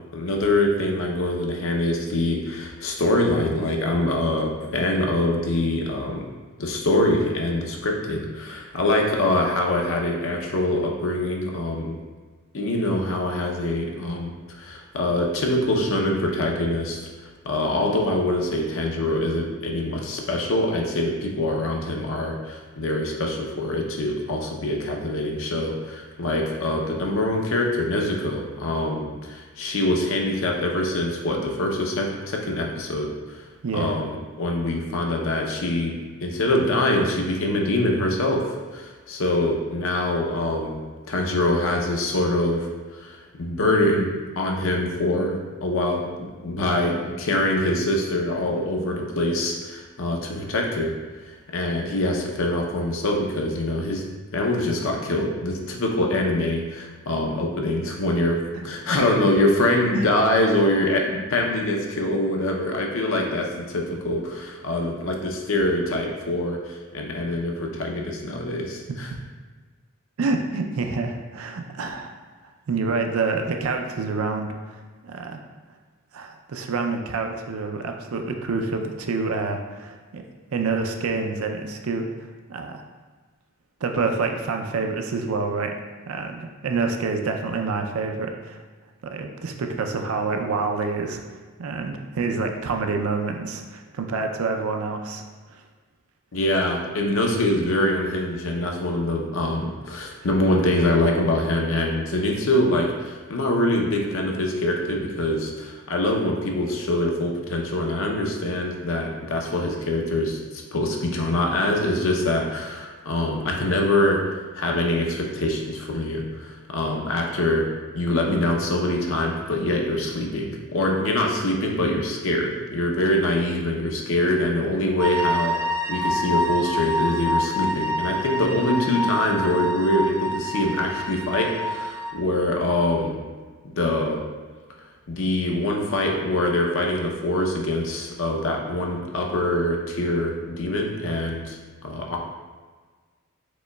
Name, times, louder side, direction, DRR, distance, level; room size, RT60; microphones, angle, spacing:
voice 1, 0.1-6.2 6.6-12.0 12.5-17.0 17.4-33.4 33.7-35.9 36.2-38.4 38.7-40.8 41.1-42.7 43.0-44.1 44.4-50.9 51.5-54.0 54.3-69.1 96.3-110.4 110.7-114.2 114.5-117.7 117.9-133.2 133.6-134.3 135.1-141.6 141.8-142.2, left 1 dB, 65° left, 1 dB, 0.6 m, -24 dB
voice 2, 33.6-33.9 58.5-58.7 59.9-60.1 70.2-72.1 72.7-75.4 76.1-80.2 80.5-82.0 82.5-82.8 83.8-85.8 86.1-88.6 89.0-91.2 91.6-95.2 95.5-95.6, right 4 dB, 80° right, 4 dB, 0.5 m, -27 dB
sound 1, 125.0-132.1, equal, 15° right, 0.4 m, -27 dB
5.1 x 3.9 x 2.3 m, 1.4 s
head